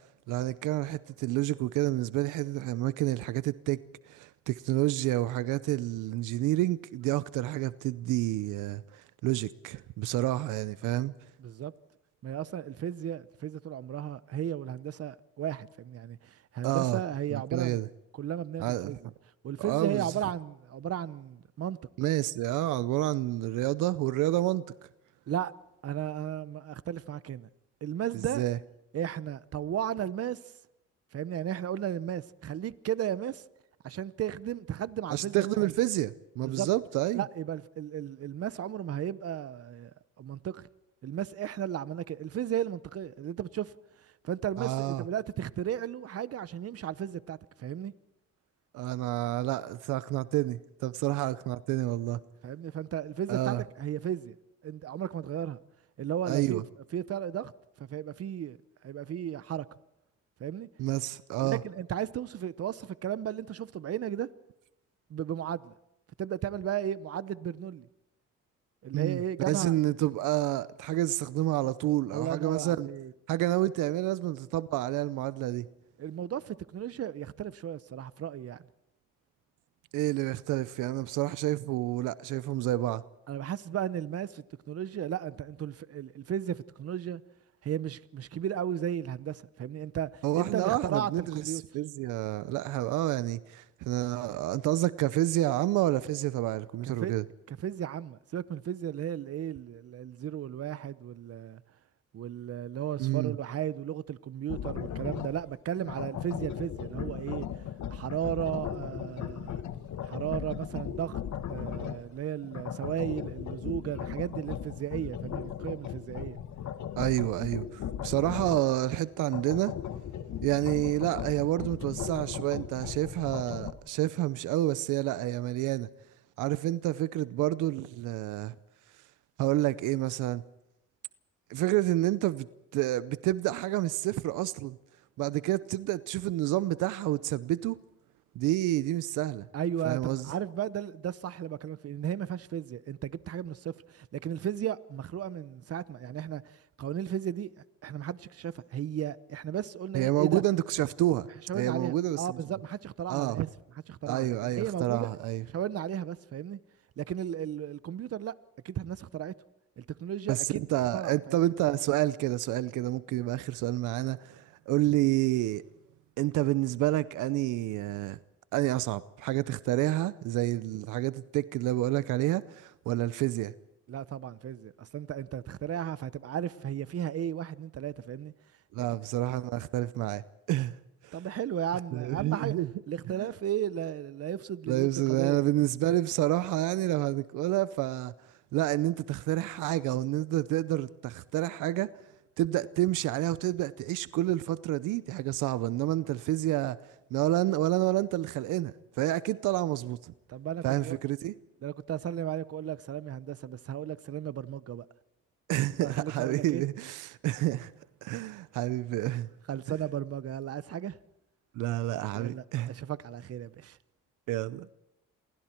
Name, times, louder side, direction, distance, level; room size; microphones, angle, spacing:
voice 1, 0.3-3.8 4.1-11.1 16.6-17.0 17.3-17.9 18.6-19.0 19.6-20.1 22.0-24.6 28.1-28.6 35.1-37.2 44.6-45.0 48.7-52.2 53.3-53.6 56.3-56.6 60.8-61.6 68.9-72.9 73.3-75.7 79.9-83.0 90.2-97.2 103.0-103.3 117.0-119.7 120.4-125.9 126.4-128.5 129.4-130.4 131.5-132.5 132.7-134.8 135.2-137.8 138.4-139.5 139.8-140.3 149.9-151.3 151.5-152.4 153.1-153.4 154.1-155.4 160.3-160.4 160.7-165.6 166.2-168.2 168.5-173.5 178.7-180.2 180.5-180.8 181.0-181.2 181.9-182.7 183.1-183.3 184.7-188.1 188.5-191.9 192.4-196.8 197.1-200.1 200.6-201.3 205.5-207.7 208.0-209.3 211.6-212.7 214.3-214.7, right 16 dB, 90° right, 0.7 m, -29 dB
voice 2, 11.4-11.7 12.2-17.8 18.2-19.1 19.4-21.8 25.3-25.5 25.8-27.5 27.8-28.4 28.9-30.4 31.1-33.4 33.8-35.7 36.4-36.7 37.1-39.9 40.2-40.7 41.0-43.7 44.2-47.9 52.4-54.3 54.6-55.6 56.0-56.6 56.9-57.5 57.8-58.6 58.8-59.7 60.4-60.7 61.4-64.3 65.1-65.7 66.2-67.9 68.8-69.7 72.1-73.1 76.0-78.6 83.3-87.2 87.6-91.6 96.8-97.1 97.5-101.6 102.1-107.5 107.9-109.6 110.0-111.2 111.5-116.4 139.5-147.5 147.8-150.4 151.5-153.5 153.9-155.1 155.5-156.6 157.0-158.3 158.6-159.3 159.8-160.6 160.9-161.5 173.9-178.3 181.1-182.5 182.9-185.4 200.3-201.0 201.6-204.9 205.8-206.6 209.5-211.0 212.1-213.8, right 10 dB, 50° right, 0.8 m, -35 dB
sound 1, 104.5-105.4 105.8-112.1 112.4-118.8 119.2-123.7, left 9 dB, 70° left, 1.6 m, -37 dB
29.5 x 23.0 x 4.5 m
cardioid pair, 90°, 30 cm